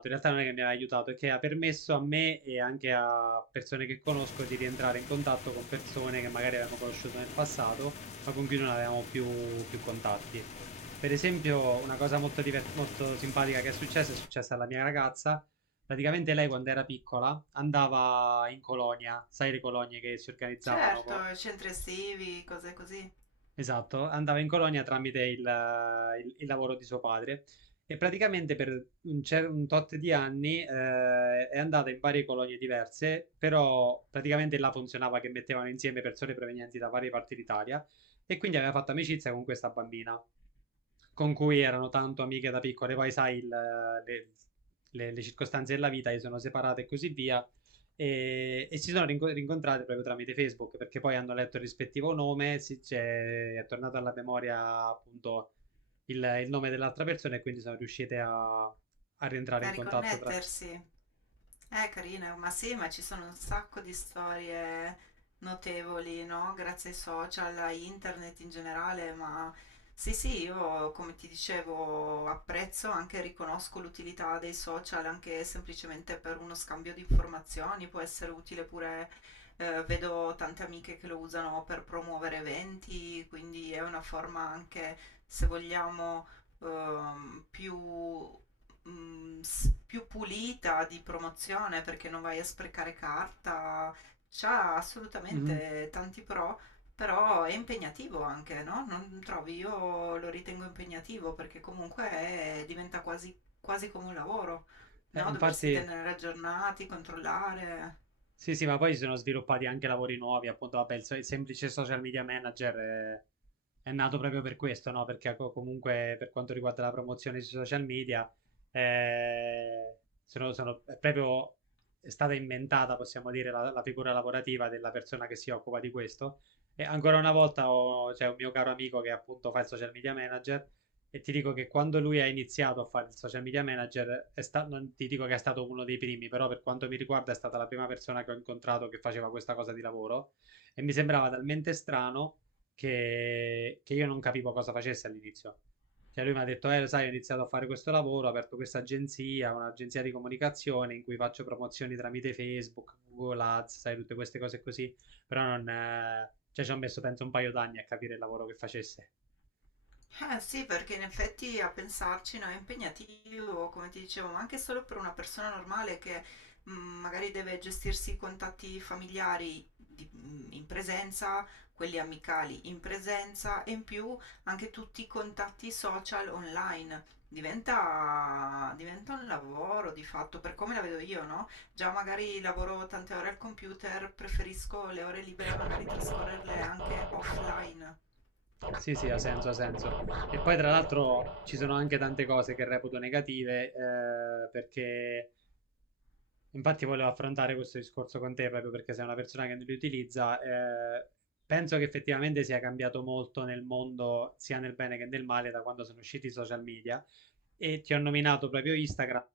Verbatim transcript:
In realtà non è che mi ha aiutato, è che ha permesso a me e anche a persone che conosco di rientrare in contatto con persone che magari avevamo conosciuto nel passato, ma con cui non avevamo più, più contatti. Per esempio, una cosa molto, molto simpatica che è successa, è successa alla mia ragazza. Praticamente lei quando era piccola andava in colonia, sai le colonie che si organizzavano? Certo, centri estivi, cose così. Esatto, andava in colonia tramite il, il- il lavoro di suo padre e praticamente per un, cer- un tot di anni eh, è andata in varie colonie diverse, però praticamente là funzionava che mettevano insieme persone provenienti da varie parti d'Italia e quindi aveva fatto amicizia con questa bambina con cui erano tanto amiche da piccole. Poi sai, il- le, le- le circostanze della vita, si sono separate e così via. E, e si sono rinco- rincontrate proprio tramite Facebook perché poi hanno letto il rispettivo nome, si- c'è- è tornato alla memoria appunto il, il nome dell'altra persona e quindi sono riuscite a, a rientrare A in contatto tra... riconnettersi. È carina, ma sì, ma ci sono un sacco di storie notevoli, no? Grazie ai social, a internet in generale, ma sì, sì, io come ti dicevo apprezzo, anche riconosco l'utilità dei social anche semplicemente per uno scambio di informazioni, può essere utile pure, eh, vedo tante amiche che lo usano per promuovere eventi, quindi è una forma anche, se vogliamo, ehm, più mm, s- più pulita di promozione perché non vai a sprecare carta, c'ha Mhm. assolutamente tanti pro, però è impegnativo anche, no? Non trovi? Io lo ritengo impegnativo perché comunque è- diventa quasi, quasi come un lavoro, Eh, no? Doversi infatti tenere aggiornati, controllare. sì, sì, ma poi si sono sviluppati anche lavori nuovi, appunto, vabbè, il, so- il semplice social media manager è, è nato proprio per questo, no? Perché co- comunque per quanto riguarda la promozione sui social media, eh, sono, sono- è proprio è stata inventata, possiamo dire, la, la figura lavorativa della persona che si occupa di questo. E ancora una volta ho, c'è un mio caro amico che appunto fa il social media manager e ti dico che quando lui ha iniziato a fare il social media manager, è sta- non ti dico che è stato uno dei primi, però per quanto mi riguarda è stata la prima persona che ho incontrato che faceva questa cosa di lavoro e mi sembrava talmente strano che, che io non capivo cosa facesse all'inizio. Cioè lui mi ha detto, eh, lo sai, ho iniziato a fare questo lavoro, ho aperto questa agenzia, un'agenzia di comunicazione in cui faccio promozioni tramite Facebook, Google Ads, sai, tutte queste cose così, però non... eh, cioè ci ho messo penso un paio d'anni a capire il lavoro che facesse. Eh sì, perché in effetti a pensarci no, è impegnativo, come ti dicevo, ma anche solo per una persona normale che mh, magari deve gestirsi i contatti familiari di- mh, in presenza, quelli amicali in presenza e in più anche tutti i contatti social online. Diventa, diventa un lavoro di fatto, per come la vedo io, no? Già magari lavoro tante ore al computer, preferisco le ore libere magari trascorrerle anche offline. Sì, sì, ha senso, ha senso. E poi tra l'altro ci sono anche tante cose che reputo negative, eh, perché infatti volevo affrontare questo discorso con te proprio perché sei una persona che li utilizza. Eh, penso che effettivamente sia cambiato molto nel mondo, sia nel bene che nel male, da quando sono usciti i social media. E ti ho nominato proprio Instagram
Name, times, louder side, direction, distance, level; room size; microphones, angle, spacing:
voice 1, 0.0-7.9 8.3-10.4 11.0-15.4 15.9-21.2 23.6-27.4 27.9-37.8 38.3-40.2 41.2-44.2 44.9-47.5 48.0-50.7 50.9-55.4 56.1-58.7 59.2-60.3 95.3-95.6 105.1-105.8 108.4-113.2 113.9-118.3 118.7-119.9 120.3-121.5 122.0-126.3 126.8-130.6 131.3-140.2 140.8-142.3 142.8-145.3 146.2-152.7 153.1-154.9 155.3-156.3 156.6-158.9 188.8-189.9 190.3-195.2 196.5-201.0 201.5-207.0 207.6-209.2, right 4 dB, 50° right, 0.3 m, -32 dB
sound 1, 4.0-14.3, left 4 dB, 35° left, 0.4 m, -44 dB
voice 2, 20.6-23.1 59.6-60.9 61.7-65.1 65.4-88.4 88.8-103.3 103.6-104.9 105.1-108.0 160.1-169.6 169.9-177.0 177.3-187.9, left 2 dB, 80° left, 1.2 m, -37 dB
Scratching (performance technique), 185.3-187.7 188.6-192.9, right 1 dB, 70° right, 0.7 m, -38 dB
3.4 x 2.0 x 2.9 m
head